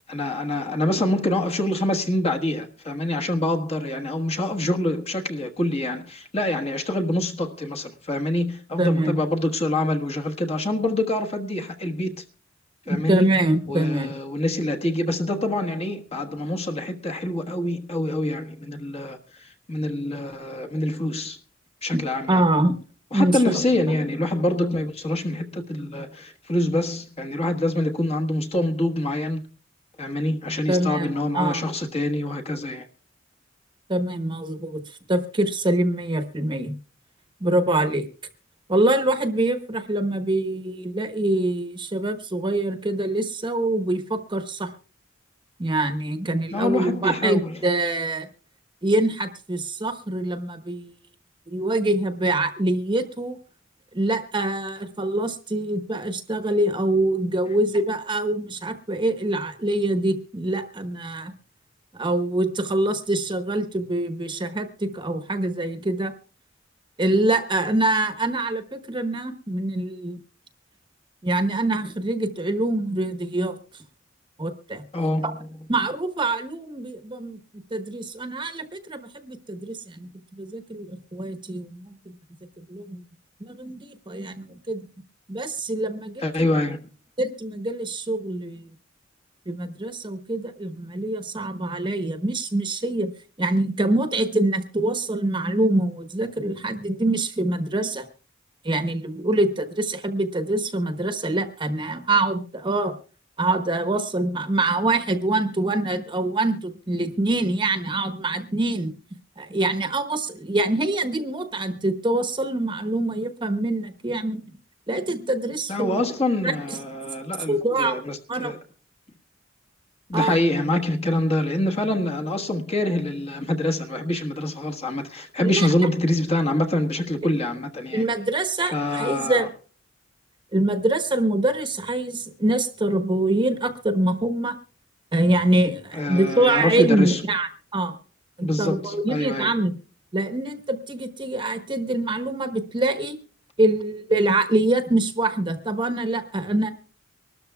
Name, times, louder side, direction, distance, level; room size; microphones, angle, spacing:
voice 1, 0.1-12.2 12.9-13.3 13.7-21.4 21.8-22.4 23.1-29.4 30.0-32.9 46.5-47.6 74.9-75.3 86.2-86.8 115.7-118.6 120.1-128.0 128.7-129.5 135.9-137.2 138.4-139.5, left 1 dB, 35° left, 1.3 m, -25 dB
voice 2, 8.8-9.1 12.9-14.1 22.3-22.8 23.1-23.5 30.7-31.6 33.9-36.7 37.4-38.1 38.7-44.7 45.6-48.3 48.8-50.9 51.5-53.4 53.9-61.3 61.9-66.1 67.0-70.2 71.2-73.6 74.4-74.8 75.7-77.4 77.7-80.1 80.4-82.1 82.7-83.0 83.4-84.8 85.3-86.2 87.2-88.6 89.5-93.1 93.4-98.1 98.6-103.0 103.4-108.9 109.4-114.4 114.9-116.0 116.4-116.8 117.5-118.0 118.3-118.5 120.1-120.4 125.4-125.7 127.9-129.5 130.5-134.6 135.1-138.0 138.4-139.7 140.1-143.2 143.6-146.7, right 2 dB, 25° right, 1.0 m, -24 dB
24.5 x 13.0 x 2.3 m
head